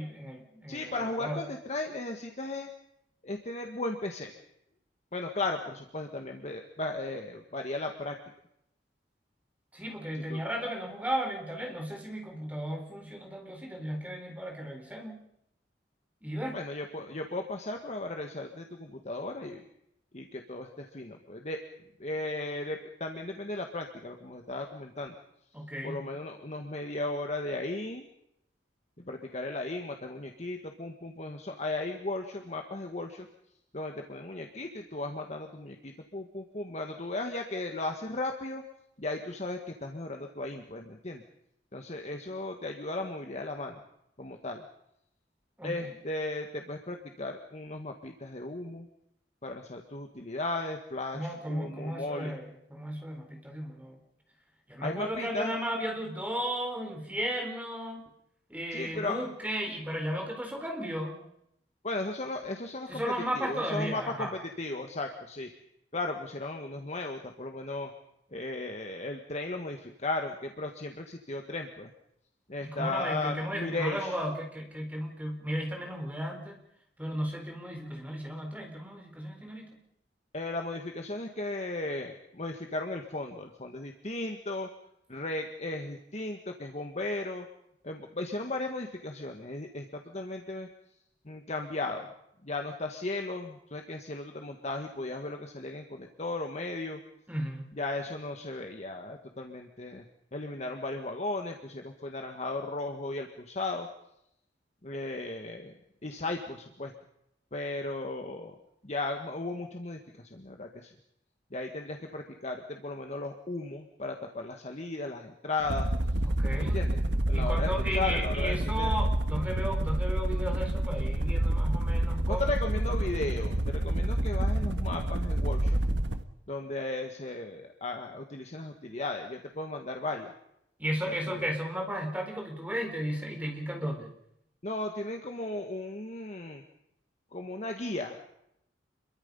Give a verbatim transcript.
en el, en Sí, el para jugar computador. Counter-Strike necesitas es, es tener buen P C. Bueno, claro, por supuesto, también ve- va- eh, varía la práctica. Sí, porque Si tú, tenía rato que no jugaba, lo instalé. No sé si mi computador funciona tanto así. Tendrías que venir para que revisemos y ver. bueno, yo puedo, yo puedo pasar para revisar de tu computadora y, y que todo esté fino. Pues de, eh, de- también depende de la práctica, ¿no? Como te estaba comentando. Ok. Por lo menos uno- unos media hora de ahí, de practicar el ahí, matar muñequitos, pum, pum, pum. Eso- hay, hay workshop, mapas de workshop, donde te ponen muñequitos y tú vas matando a tus muñequitos, pum, pum, pum. Cuando tú veas ya que lo haces rápido, ya ahí tú sabes que estás mejorando tu aim, pues, ¿me entiendes? Entonces, eso te ayuda a la movilidad de la mano, como tal. Ok. Este, te puedes practicar unos mapitas de humo para lanzar tus utilidades, flash, ¿Cómo, cómo, humo, cómo eso molly. de, cómo eso de mapitas de humo? No. Yo me Hay acuerdo que antes nada mapitas, más había dos, dos Infierno, sí, eh, pero Nuke, y, pero ya veo que todo eso cambió. bueno, esos son los, esos son los Esos son los mapas competitivos, esos son los todavía, mapas ajá. competitivos, exacto, sí. Claro, pusieron algunos nuevos, está por lo menos eh, el tren lo modificaron, que, pero siempre existió tren, pues. ¿Y cómo lo me, qué, Está qué modi- yo no lo he Mirage. jugado, que, que, que, que, que- Mirage también lo jugué antes, pero no sé qué modificaciones le hicieron a treinta. ¿Qué modificaciones tiene ahorita? Eh, la modificación es que modificaron el fondo. El fondo es distinto, Reg es distinto, que es bombero. Eh, hicieron varias modificaciones. es- Está totalmente mm, cambiado. Ya no está cielo. Tú sabes que en cielo tú te montabas y podías ver lo que salía en el conector o medio. Ujú. Ya eso no se ve. Ya totalmente eliminaron varios vagones. Pusieron fue naranjado, rojo y el cruzado eh, y Sai, por supuesto. Pero ya hubo muchas modificaciones, de verdad que sí. Y ahí tendrías que practicarte por lo menos los humos para tapar las salidas, las entradas, Ok. ¿me entiendes? En ¿Y la hora de cuánto, y, rushar, en la y, hora y de pitear. eso, dónde veo, dónde veo videos de eso para ir viendo más o menos No te cómo? recomiendo videos, te recomiendo que bajes los mapas en workshop donde se ah, utilicen las utilidades. Yo te puedo mandar varios. ¿Y eso, Ya eso qué? tú. Son mapas estáticos que tú ves y te dice, y te indican dónde. No, tienen como un, como una guía.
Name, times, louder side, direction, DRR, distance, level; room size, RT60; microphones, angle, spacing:
voice 1, 0.0-1.4 9.7-15.2 16.2-16.6 25.5-26.1 45.6-45.9 51.1-54.0 54.7-58.1 58.5-61.2 62.9-64.3 72.6-76.6 77.0-79.8 97.3-97.7 116.3-116.8 117.3-122.5 130.8-134.1, equal, 10° right, 2 dB, 4.2 m, -35 dB
voice 2, 0.7-2.7 3.2-4.4 5.1-8.2 10.3-10.4 16.5-19.6 20.1-21.6 22.0-25.1 25.8-28.1 29.0-33.3 33.7-38.6 39.0-41.2 41.7-43.8 44.2-44.6 45.6-48.9 49.4-52.4 54.8-55.6 58.7-59.2 61.8-63.0 63.3-65.5 65.9-67.9 68.3-71.9 72.5-74.2 80.3-84.7 85.1-87.5 87.8-90.7 91.2-92.1 92.4-97.0 97.8-100.0 100.3-103.9 104.8-106.9 107.5-108.5 108.8-110.9 111.5-115.9 116.6-118.9 122.3-125.8 126.5-130.3 131.0-131.4 134.6-136.6 137.3-138.4, left 2 dB, 40° left, 4 dB, 1.6 m, -36 dB
sound 1, 115.6-126.2, right 1 dB, 80° right, 1.5 m, -28 dB
27.5 x 23.0 x 5.5 m, 0.78 s
head